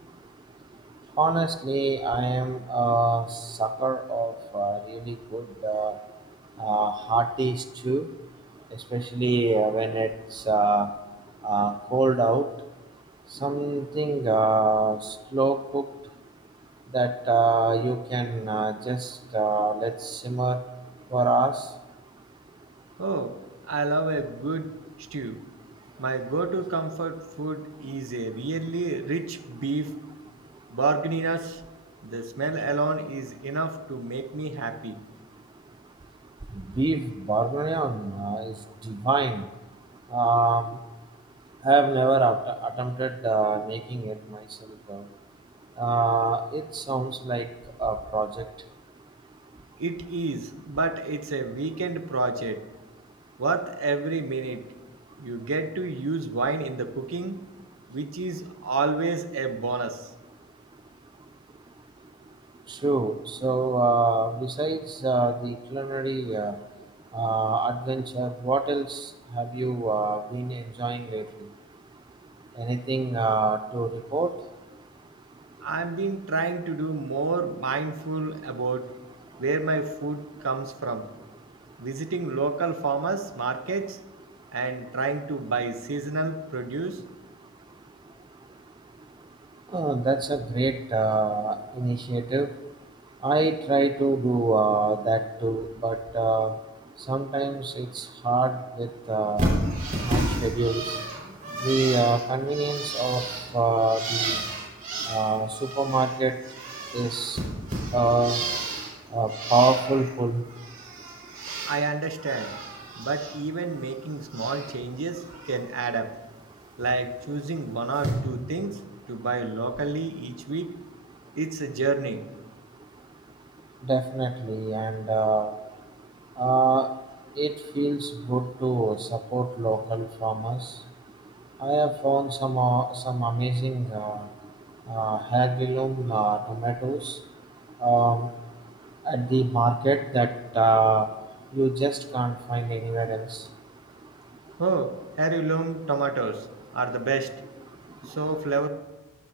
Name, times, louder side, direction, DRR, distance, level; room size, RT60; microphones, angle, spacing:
voice 1, 1.2-3.3 3.6-4.8 5.1-5.9 6.6-8.1 8.9-10.9 11.4-12.4 13.4-15.0 15.3-15.8 16.9-20.6 21.1-21.6 36.8-37.0 37.3-38.5 38.9-39.4 40.1-40.6 41.6-44.1 44.9-45.0 45.8-47.4 47.8-48.3 62.8-66.5 67.1-69.1 69.4-71.3 72.6-74.3 89.7-92.5 93.2-96.5 97.1-99.4 100.1-100.8 101.6-103.2 103.5-104.4 105.1-105.5 105.8-106.4 106.9-107.4 107.9-108.4 109.1-110.4 123.9-125.5 126.4-126.9 127.4-130.6 131.6-134.3 134.9-137.2 137.8-138.3 139.0-140.3 140.5-141.1 141.5-143.4, right 3 dB, 20° right, 10 dB, 0.4 m, -25 dB
voice 2, 23.0-23.4 23.7-24.7 25.1-25.4 26.0-29.9 30.7-31.6 32.0-35.0 49.8-52.6 53.4-54.6 55.2-57.4 57.9-60.1 75.6-78.9 79.4-81.1 81.8-84.0 84.5-87.0 111.7-112.5 113.0-116.1 116.8-118.8 119.1-120.7 121.4-122.3 144.6-146.5 146.7-147.3 148.1-148.7, right 3 dB, 90° right, 10 dB, 0.9 m, -28 dB
Bird, 99.4-106.2 106.4-108.9 109.3-110.1 110.4-111.8 112.1-113.4 113.7-114.7 115.1-115.5 116.8-116.9 117.9-118.1, right 2 dB, 45° right, 5.1 m, -32 dB
22.5 x 11.0 x 2.8 m, 1.1 s
head